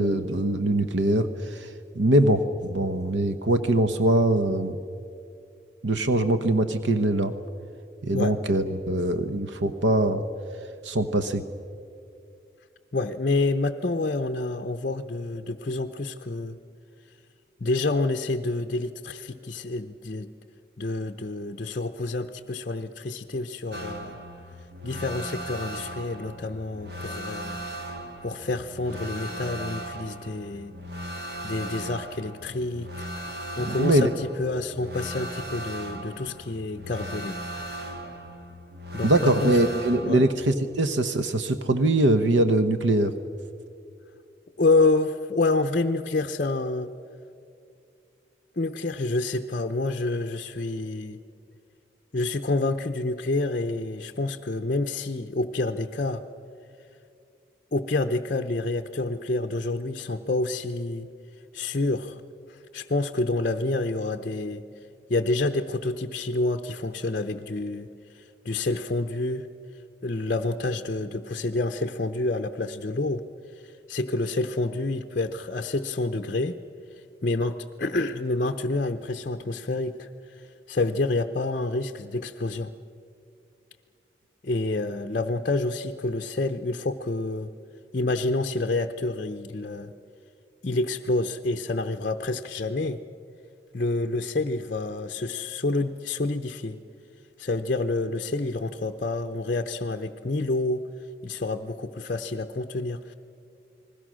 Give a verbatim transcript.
le, le nucléaire. Mais bon, bon, mais quoi qu'il en soit, euh, le changement climatique, il est là. Et Ouais. donc, euh, euh, il ne faut pas s'en passer. Ouais, mais maintenant, ouais, on a, on voit de, de plus en plus que déjà on essaie de d'électrifier, de, de, de, de se reposer un petit peu sur l'électricité, sur euh, différents secteurs industriels, notamment pour, euh, pour faire fondre le métal, on utilise des, des, des arcs électriques. On commence Mais un petit peu à s'en passer un petit peu de, de tout ce qui est carboné. Donc d'accord, maintenant, mais ouais. l'électricité, ça, ça- ça se produit euh, via le nucléaire. Euh, ouais, en vrai, le nucléaire, c'est un. Nucléaire, je sais pas. Moi, je, je suis. Je suis convaincu du nucléaire et je pense que même si, au pire des cas, au pire des cas, les réacteurs nucléaires d'aujourd'hui ne sont pas aussi sûrs, je pense que dans l'avenir, il y aura des. Il y a déjà des prototypes chinois qui fonctionnent avec du, du sel fondu. L'avantage de, de posséder un sel fondu à la place de l'eau, c'est que le sel fondu, il peut être à sept cents degrés, mais, mainte- mais maintenu à une pression atmosphérique. Ça veut dire qu'il n'y a pas un risque d'explosion. Et euh, l'avantage aussi que le sel, une fois que, imaginons si le réacteur il, euh, il explose et ça n'arrivera presque jamais, le, le sel il va se solo- solidifier. Ça veut dire le, le sel il rentrera pas en réaction avec ni l'eau, il sera beaucoup plus facile à contenir.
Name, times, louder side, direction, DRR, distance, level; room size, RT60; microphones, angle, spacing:
voice 1, 0.0-4.8 5.8-7.3 8.0-10.2 10.8-11.4 33.7-34.1 39.0-43.2, right 1 dB, 85° right, 10 dB, 1.0 m, -23 dB
voice 2, 12.9-16.6 17.6-20.3 20.8-24.2 24.8-27.6 28.2-30.7 31.4-33.1 33.6-37.4 38.9-39.5 40.1-40.3 44.6-46.9 48.6-51.2 52.1-56.2 57.7-61.1 61.5-62.2 62.5-64.6 65.1-67.9 68.1-69.5 70.0-73.2 73.6-76.6 76.9-82.7 84.4-87.5 87.9-89.9 90.6-93.0 93.7-96.8 97.4-100.9 101.2-103.1, left 2 dB, 45° left, 4 dB, 0.7 m, -28 dB
sound 1, 23.7-40.4, right 1 dB, 60° right, 1.7 m, -37 dB
30.0 x 20.5 x 6.3 m, 2.5 s
head